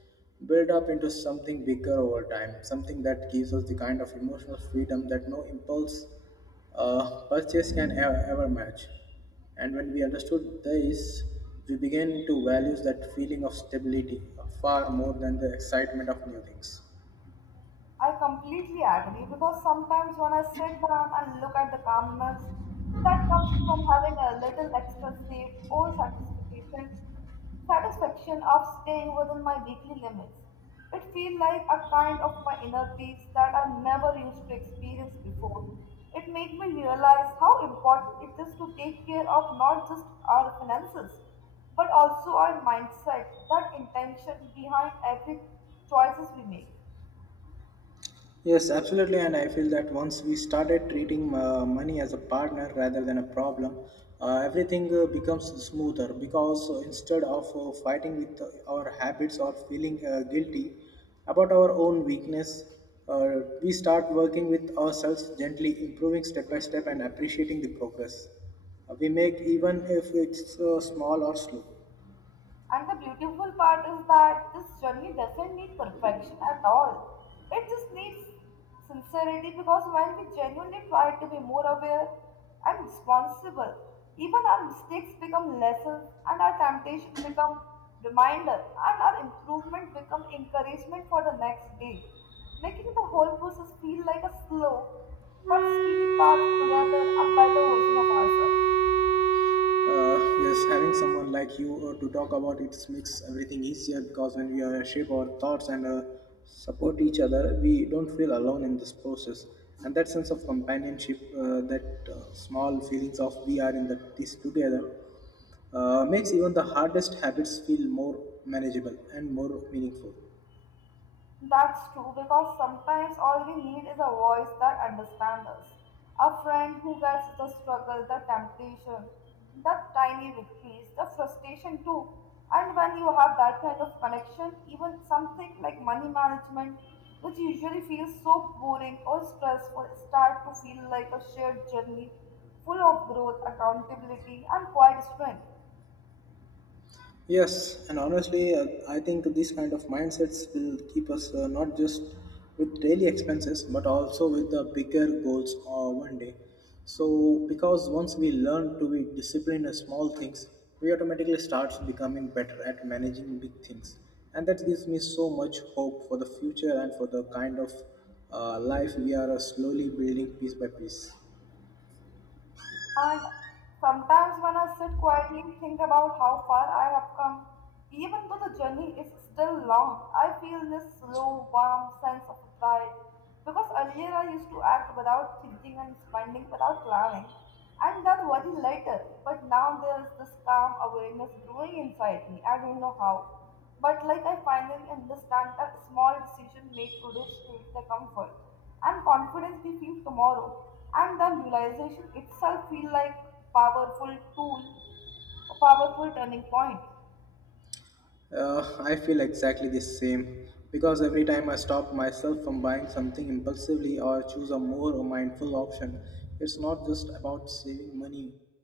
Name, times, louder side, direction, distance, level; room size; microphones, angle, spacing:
voice 1, 0.4-6.0 6.7-9.0 9.6-11.2 11.7-16.8 20.5-20.6 22.3-23.8 25.0-27.7 30.8-30.9 34.8-35.8 48.4-53.8 54.2-60.7 61.3-62.6 63.1-68.2 68.9-71.6 72.0-72.1 75.9-76.2 87.2-87.4 92.4-92.7 99.4-99.6 99.9-106.0 106.5-109.4 109.8-114.9 115.7-120.1 147.3-156.3 156.9-160.4 160.8-163.9 164.3-167.7 168.3-171.2 172.6-173.2 196.7-197.4 204.5-205.6 208.3-210.3 210.7-218.3, equal, 5° right, 2.7 m, -29 dB
voice 2, 18.0-22.4 23.0-26.2 26.5-26.9 27.7-30.3 30.9-35.7 36.1-41.1 41.8-45.4 45.9-46.6 72.7-77.0 77.5-78.2 78.9-82.1 82.6-83.8 84.2-87.6 88.0-92.0 92.6-94.9 95.5-98.5 121.4-125.6 126.2-129.1 129.5-132.1 132.5-136.8 137.2-142.1 142.7-145.4 147.0-147.1 173.0-173.3 173.8-177.4 177.9-179.1 179.4-182.3 182.6-183.0 183.5-187.3 187.8-193.3 193.8-198.3 198.8-200.5 200.9-203.2 203.5-204.8 205.5-206.8, left 13 dB, 55° left, 1.2 m, -27 dB
Wind instrument woodwind instrument, 95.4-101.2, right 9 dB, 90° right, 1.3 m, -23 dB
28.0 x 22.5 x 8.8 m
supercardioid pair, 85°, 49 cm